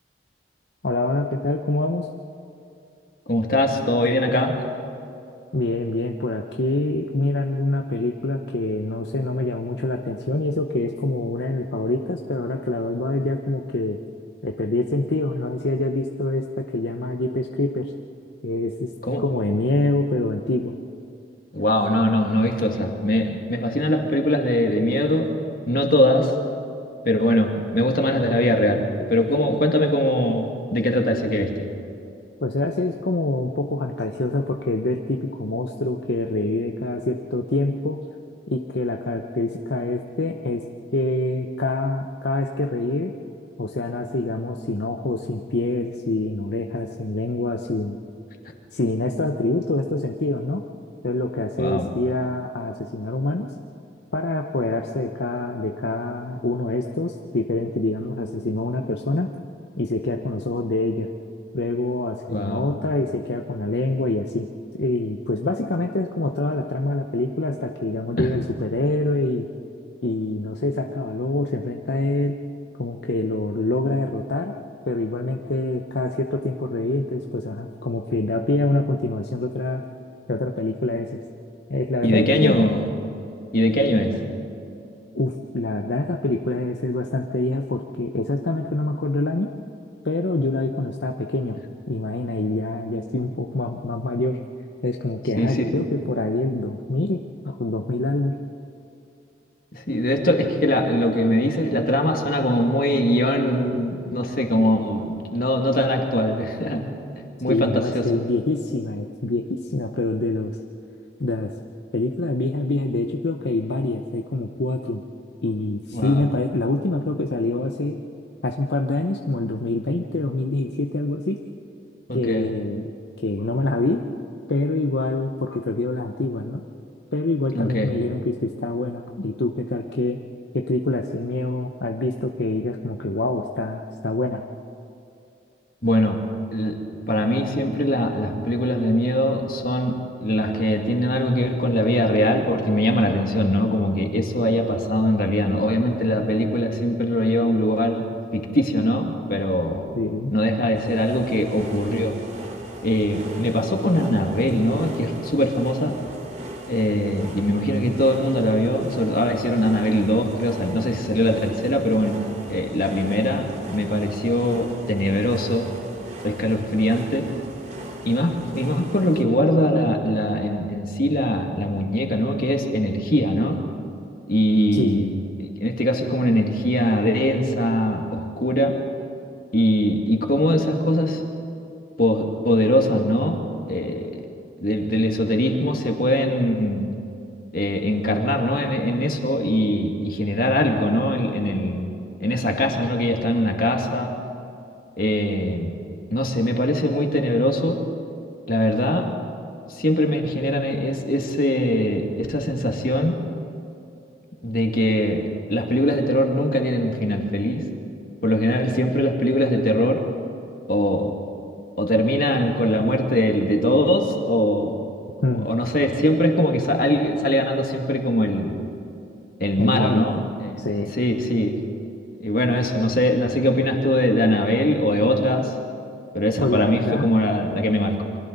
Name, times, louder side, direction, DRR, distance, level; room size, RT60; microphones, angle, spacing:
voice 1, 0.8-2.1 5.5-14.0 14.4-17.9 18.4-18.9 19.2-20.7 32.4-38.0 38.5-40.6 40.9-43.1 43.6-48.0 48.7-50.6 51.0-53.5 54.1-59.3 59.8-61.1 61.5-64.5 64.7-69.5 70.0-72.4 72.8-74.5 74.9-79.8 80.3-81.2 81.7-82.7 85.1-89.5 90.0-91.6 91.9-94.4 94.8-98.4 107.5-110.6 111.2-111.5 111.9-115.0 115.4-118.0 118.4-121.4 122.1-122.9 123.2-124.0 124.5-126.6 127.1-130.2 130.5-134.4 149.9-150.3 174.7-175.1 215.2-215.5 219.6-220.1 220.6-220.9 226.4-227.1, left 2 dB, 70° left, 3 dB, 0.8 m, -25 dB
voice 2, 3.3-4.6 19.1-19.2 21.5-25.3 25.7-26.3 27.0-28.8 29.1-31.5 51.6-51.9 62.3-62.7 68.2-68.3 82.0-82.9 83.5-84.1 95.4-95.6 99.7-106.8 107.4-108.0 115.9-116.2 122.1-122.5 127.5-127.9 135.8-136.2 136.5-136.8 137.1-140.0 140.2-148.0 148.3-149.8 150.3-152.2 152.8-156.0 156.7-162.2 162.5-165.7 166.2-167.3 168.0-173.6 174.3-175.2 175.6-178.7 179.5-181.2 182.0-183.4 183.7-184.1 184.6-186.9 187.5-191.9 192.2-194.1 195.0-195.7 196.1-197.8 198.5-199.1 199.7-203.2 204.4-205.2 205.5-207.6 208.2-210.0 210.7-211.1 211.8-214.8 215.4-218.6 219.4-220.6 220.9-221.6 222.2-225.5 226.1-228.0, left 1 dB, 50° left, 2 dB, 2.2 m, -21 dB
sound 1, 150.7-169.2, right 1 dB, 40° right, 2.4 m, -38 dB
29.0 x 24.0 x 4.0 m, 2.6 s
head